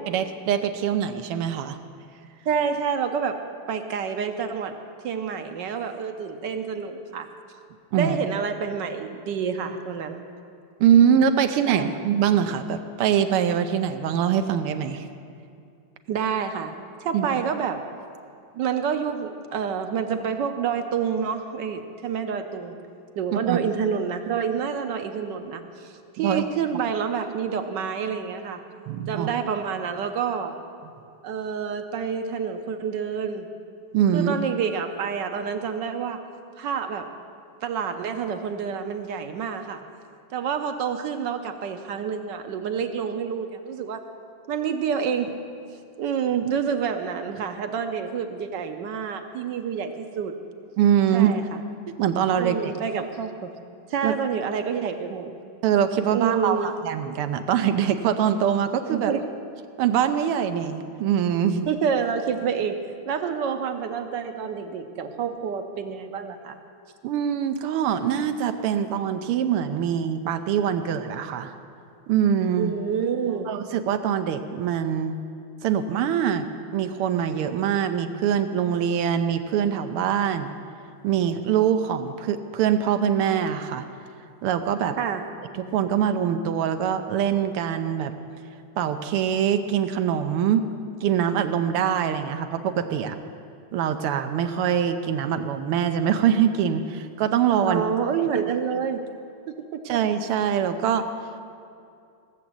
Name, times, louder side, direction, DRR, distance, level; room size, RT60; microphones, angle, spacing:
voice 1, 0.1-1.8 7.9-8.2 10.8-15.1 17.1-17.3 23.5-23.6 26.2-26.5 28.9-29.3 33.9-34.3 50.8-51.3 52.0-52.7 54.0-54.1 55.6-59.1 59.8-61.7 67.0-71.5 72.1-72.7 73.5-75.2 75.6-76.5 76.7-80.5 81.0-83.8 84.4-85.0 85.5-88.1 88.8-90.7 91.0-93.2 93.7-97.8 99.8-101.0, right 9 dB, 85° right, 8 dB, 1.6 m, -23 dB
voice 2, 2.5-3.4 3.7-4.8 5.0-7.3 8.0-10.2 11.7-11.9 16.1-16.7 17.0-17.8 18.5-22.8 23.2-28.6 29.1-30.6 31.2-33.5 34.1-36.2 36.6-37.1 37.6-39.8 40.3-44.0 44.5-45.3 46.0-50.3 51.1-51.4 52.4-53.5 53.9-55.3 56.1-56.7 58.9-59.2 61.7-66.6 72.6-73.5 85.0-85.2 97.7-99.1 99.7-100.0, right 7 dB, 65° right, 8 dB, 1.2 m, -28 dB
16.5 x 7.1 x 7.8 m, 2.5 s
omnidirectional pair, 2.4 m